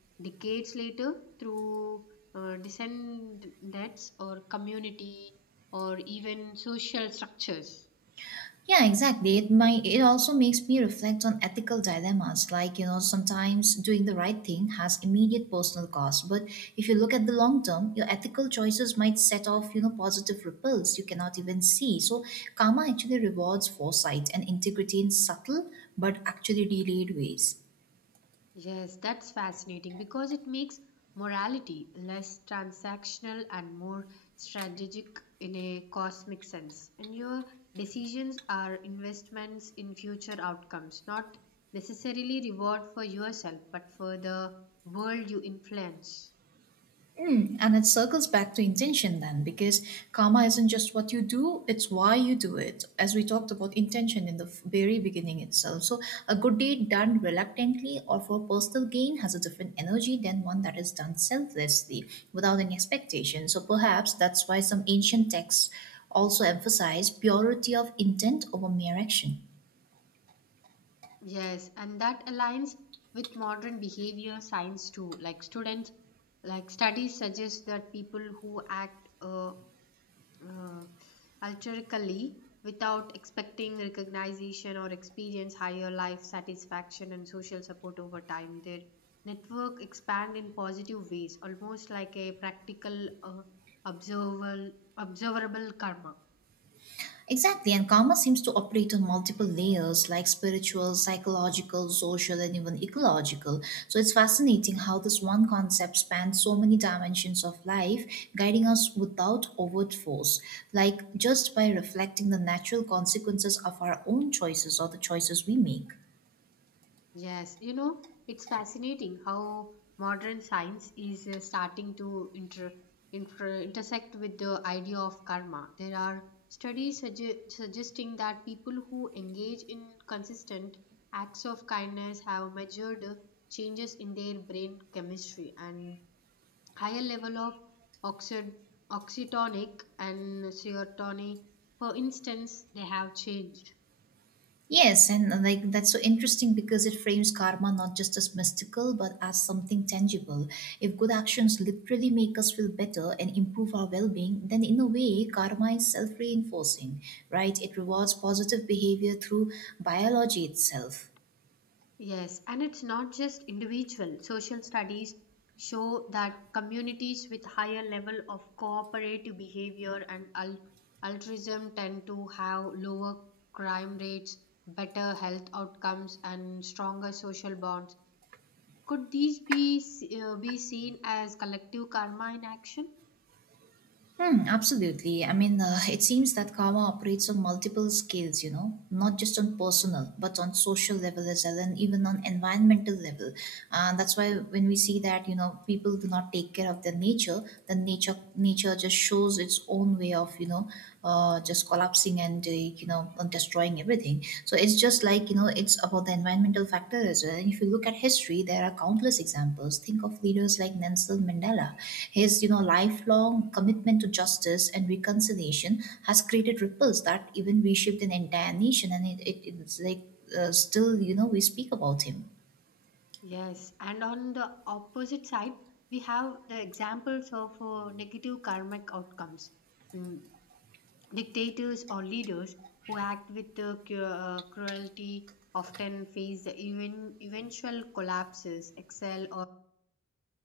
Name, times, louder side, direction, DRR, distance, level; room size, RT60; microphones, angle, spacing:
voice 1, 0.2-2.0 2.3-5.3 5.7-7.8 28.5-30.8 31.2-35.1 35.4-41.3 41.7-44.5 44.9-46.3 71.2-72.7 73.1-75.9 76.4-78.9 79.2-79.5 80.4-81.1 81.4-82.3 82.6-83.1 83.4-88.8 89.2-93.4 93.8-96.1 117.1-118.0 118.3-119.7 120.0-122.7 123.1-126.2 126.6-130.7 131.1-133.2 133.5-136.0 136.8-137.6 138.0-138.5 138.9-139.7 140.0-141.4 141.8-143.7 162.0-165.1 165.6-170.6 171.0-173.2 173.5-174.4 174.7-177.9 178.9-182.9 223.2-225.5 225.9-229.5 229.9-230.2 231.1-232.5 232.9-235.2 235.5-239.4, left 6 dB, 75° left, 14 dB, 0.5 m, -36 dB
voice 2, 8.2-27.5 47.2-69.4 96.9-115.8 144.7-161.0 184.2-220.0 220.3-222.2, right 6 dB, 40° right, 16 dB, 0.3 m, -27 dB
13.5 x 4.8 x 4.8 m, 0.70 s
head